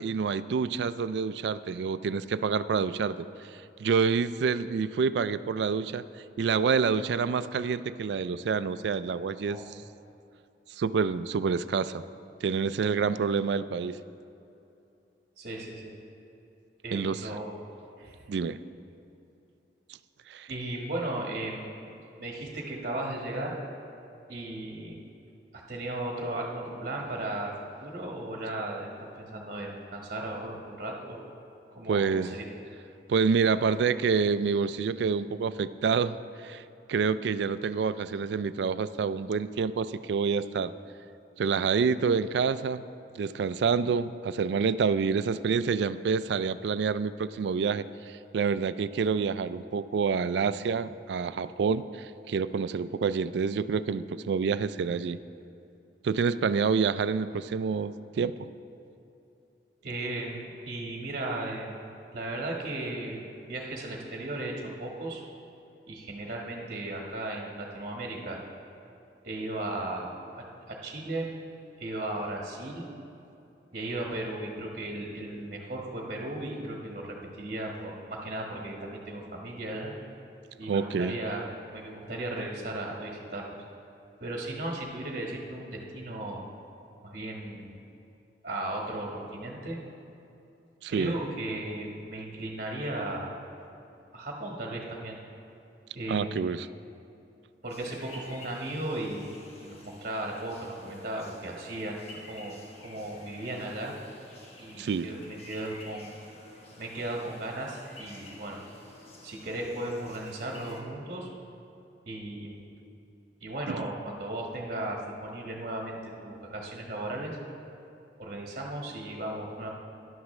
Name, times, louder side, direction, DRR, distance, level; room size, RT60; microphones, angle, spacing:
voice 1, 0.0-3.3 3.8-6.0 6.4-9.8 10.8-12.0 12.4-14.0 16.9-17.3 18.3-18.6 20.3-20.5 31.9-32.4 33.1-36.6 36.9-40.7 41.4-42.8 43.2-55.2 56.0-58.5 80.7-81.2 90.8-91.1 96.1-96.7 104.8-105.1 113.7-113.8, right 5 dB, 75° right, 14 dB, 0.3 m, -27 dB
voice 2, 15.4-15.9 16.8-17.5 18.0-18.2 20.5-21.7 22.2-23.6 24.3-25.0 25.5-27.5 27.8-28.9 29.1-31.2 31.7-32.4 59.8-61.8 62.1-65.2 65.9-68.4 69.2-70.1 70.4-71.3 71.8-72.9 73.7-79.9 80.6-83.4 84.2-86.4 87.0-87.8 88.4-89.8 90.9-93.3 94.1-95.2 95.9-96.5 97.6-102.0 102.3-103.9 104.6-106.2 106.8-108.6 109.2-111.3 112.1-112.7 113.4-117.4 118.2-119.7, right 1 dB, 45° right, -1 dB, 1.3 m, -36 dB
sound 1, 97.7-110.8, left 1 dB, 35° left, 1.1 m, -51 dB
13.0 x 11.0 x 3.2 m, 2.8 s
head